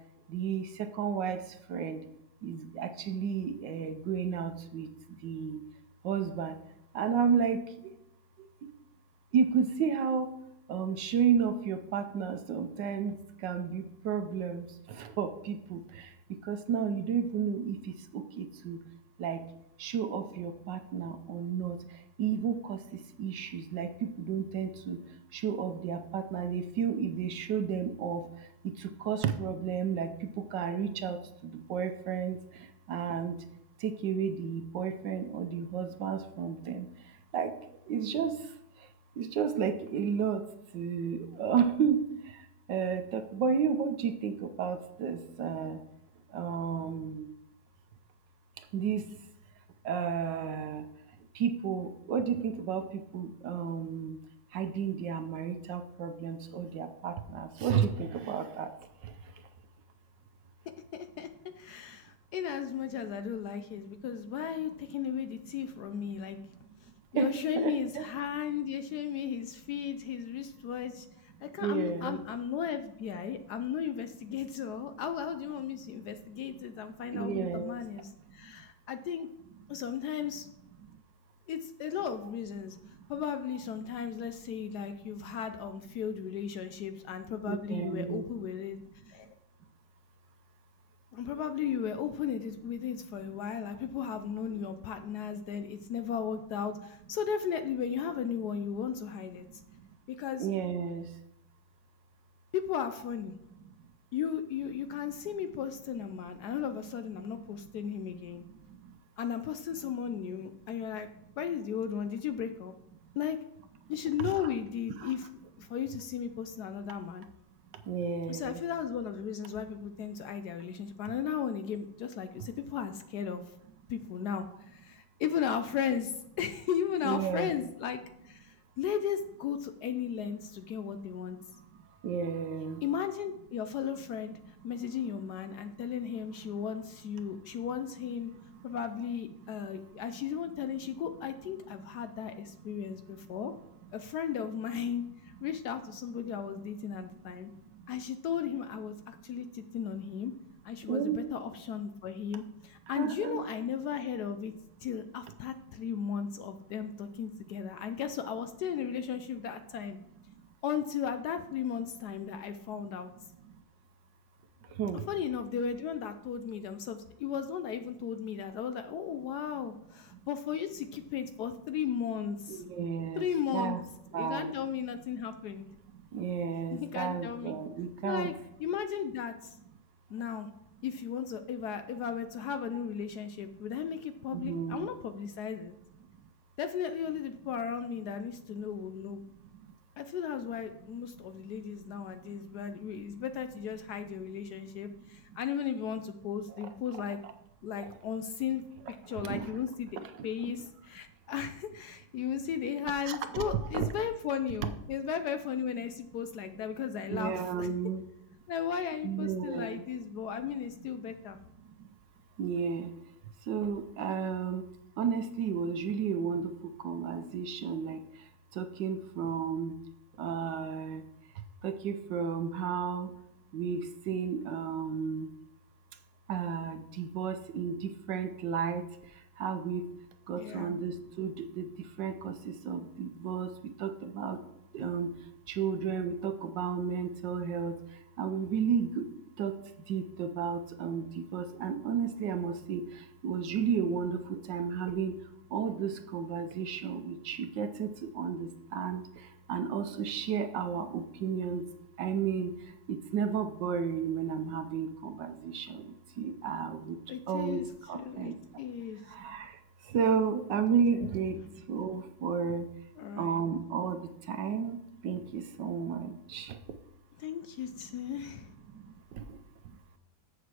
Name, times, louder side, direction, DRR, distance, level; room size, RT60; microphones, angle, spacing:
voice 1, 0.3-1.4 1.7-2.0 2.4-4.9 5.2-5.6 6.0-6.6 6.9-7.6 9.3-10.3 10.7-13.1 13.4-14.7 15.0-15.8 16.4-17.8 18.1-18.8 19.2-19.4 19.8-21.8 22.2-22.8 23.2-25.0 25.3-28.3 28.6-32.4 32.9-33.4 33.8-36.9 37.3-37.5 37.9-38.3 39.2-40.4 40.7-42.1 42.7-45.8 46.3-47.3 48.7-49.0 49.8-50.8 51.4-54.2 54.5-58.7 67.1-68.0 71.6-72.2 77.1-77.7 87.5-88.3 100.4-101.1 114.2-114.3 115.0-115.1 117.9-118.6 127.0-127.5 132.0-132.8 150.9-151.2 153.0-153.4 164.8-165.0 172.5-173.8 174.1-174.5 176.1-178.3 184.3-184.9 199.1-199.5 203.0-203.4 203.7-203.9 207.1-208.0 209.0-209.8 212.4-212.9 213.5-214.6 215.0-216.5 216.8-218.0 218.6-219.7 220.2-221.0 221.6-223.1 223.5-223.8 224.1-225.3 226.3-228.8 229.4-229.8 230.3-231.7 232.0-233.5 233.8-234.4 234.7-235.1 235.5-237.8 238.2-239.1 239.4-239.5 239.9-242.8 243.2-245.1 245.5-249.0 249.5-251.6 252.0-252.5 252.9-255.8 256.2-257.0 257.3-257.6 257.9-258.3 259.1-259.5 259.9-261.4 261.7-262.7 263.2-264.0 264.3-264.8 265.0-266.6 269.3-269.4, right 7 dB, 70° right, 9 dB, 1.3 m, -32 dB
voice 2, 60.9-61.3 61.6-66.4 66.8-79.3 79.7-80.5 81.5-82.8 83.1-88.8 89.1-89.3 91.1-99.6 100.1-100.5 102.5-103.3 104.1-108.4 109.2-111.1 111.4-112.7 113.2-113.4 113.9-115.3 115.6-117.3 118.3-123.5 123.9-128.0 128.2-131.4 132.8-138.3 138.6-143.5 143.9-147.5 147.9-150.3 150.6-154.5 154.8-160.0 160.6-163.1 165.1-172.6 173.2-173.8 174.1-175.7 176.7-177.5 178.0-178.3 178.6-179.6 180.1-180.5 180.8-185.7 186.6-189.2 190.0-197.2 197.6-207.7 208.5-211.4 230.4-230.7 257.1-257.7 257.9-259.0 260.9-261.1 261.3-261.5 263.0-263.4 267.2-268.5, left 8 dB, 75° left, 9 dB, 0.9 m, -35 dB
7.5 x 6.7 x 4.7 m, 0.81 s
omnidirectional pair, 2.1 m